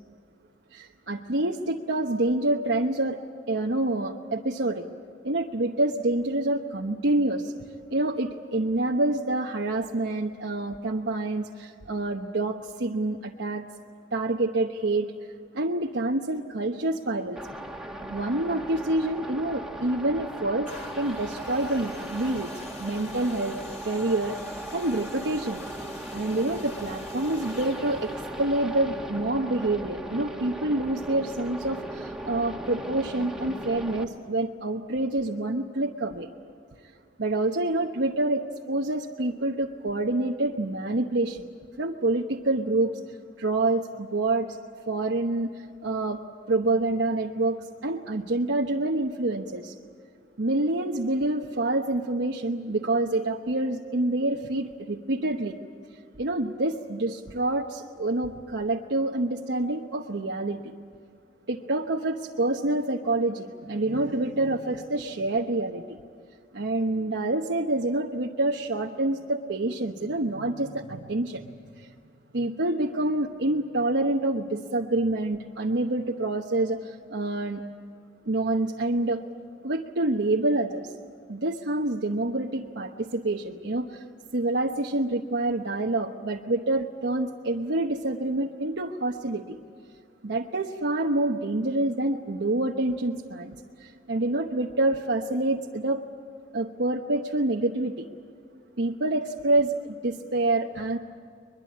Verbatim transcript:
At least TikTok's danger trends are you know episodic. You know, Twitter's dangers are continuous. You know, it enables the harassment uh, campaigns, uh, doxing attacks, targeted hate, and cancel culture spirals. One accusation, you know, even false, can destroy the lives, mental health, career, and reputation. And you know, the platform is built to escalate the mob behavior. You know, people lose their sense of uh, proportion and fairness when outrage is one click away. But also, you know, Twitter exposes people to coordinated manipulation from political groups, trolls, bots, foreign uh, propaganda networks, and agenda driven influences. Millions believe false information because it appears in their feed repeatedly. You know, this distorts you know, collective understanding of reality. TikTok affects personal psychology, and you know, Twitter affects the shared reality. And I'll say this, you know, Twitter shortens the patience, you know, not just the attention. People become intolerant of disagreement, unable to process uh, norms, and uh, quick to label others. This harms democratic participation. You know, civilization require dialogue, but Twitter turns every disagreement into hostility. That is far more dangerous than low attention spans. And you know, Twitter facilitates the uh, perpetual negativity. People express despair, anger,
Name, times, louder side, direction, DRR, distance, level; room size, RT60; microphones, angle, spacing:
voice 1, 0.7-3.2 3.5-4.8 5.2-7.5 7.9-13.6 14.1-15.1 15.5-17.4 18.0-22.5 22.8-23.6 23.8-24.4 24.7-25.6 26.1-28.1 28.4-36.3 37.2-41.5 41.8-43.0 43.4-44.6 44.9-49.7 50.4-55.6 56.2-60.6 61.5-65.8 66.5-71.9 72.3-77.6 78.3-79.2 79.6-80.9 81.3-84.0 84.3-89.6 90.2-93.5 93.8-96.0 96.5-98.0 98.8-101.0, right 2 dB, 75° right, 1 dB, 1.1 m, -27 dB
sound 1, 17.4-34.0, right 1 dB, 5° right, 1.7 m, -38 dB
sound 2, 20.7-30.4 31.1-31.2, left 4 dB, 40° left, 2.6 m, -48 dB
22.5 x 22.5 x 8.5 m, 2.2 s
head